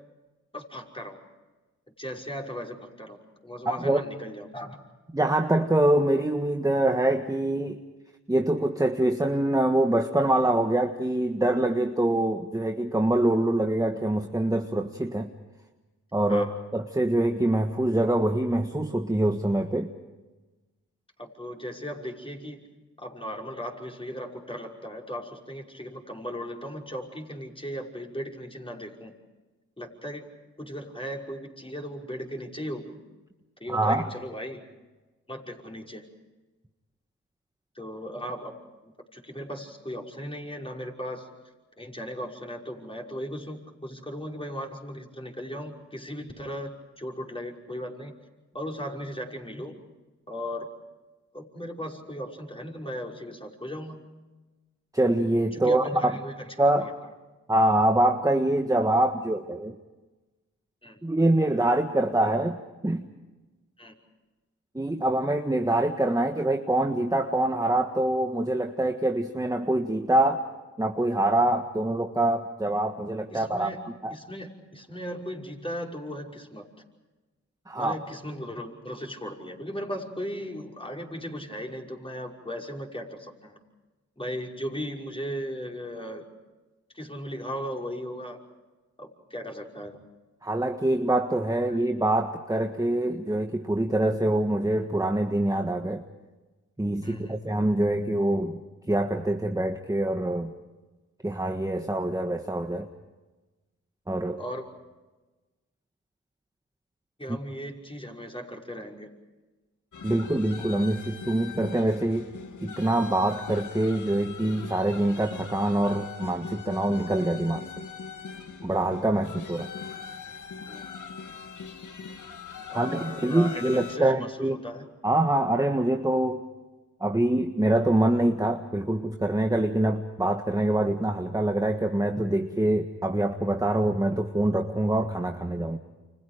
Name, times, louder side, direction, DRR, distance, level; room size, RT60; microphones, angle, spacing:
voice 1, 0.5-1.2 2.0-4.8 16.3-16.6 21.2-22.6 23.0-29.1 29.8-30.3 30.6-32.9 33.6-34.6 35.3-36.0 37.8-38.5 38.8-41.3 41.8-48.1 48.5-49.8 50.3-50.7 51.3-54.0 55.5-57.1 60.8-61.0 63.8-63.9 73.3-73.8 74.1-76.7 77.7-83.6 84.2-86.3 86.9-88.4 89.0-90.0 91.7-91.8 97.0-97.4 104.4-104.6 107.2-109.1 120.6-120.9 122.7-124.8, equal, 15° left, 0 dB, 5.8 m, -37 dB
voice 2, 3.6-4.0 5.1-7.8 8.3-15.3 16.1-19.9 33.7-34.1 54.9-56.2 56.6-56.9 57.5-59.8 61.0-62.6 62.8-63.1 64.7-70.4 70.8-73.7 74.0-74.1 77.7-77.9 90.4-96.0 96.8-98.6 98.9-100.5 101.2-102.9 104.1-104.4 110.0-112.3 112.6-117.7 118.6-119.7 122.7-124.6 125.0-126.4 127.0-135.8, right 1 dB, 10° right, 5 dB, 1.6 m, -25 dB
sound 1, 109.9-124.0, left 5 dB, 60° left, 2.2 m, -41 dB
30.0 x 26.0 x 5.1 m, 1.2 s
supercardioid pair, 45°, 34 cm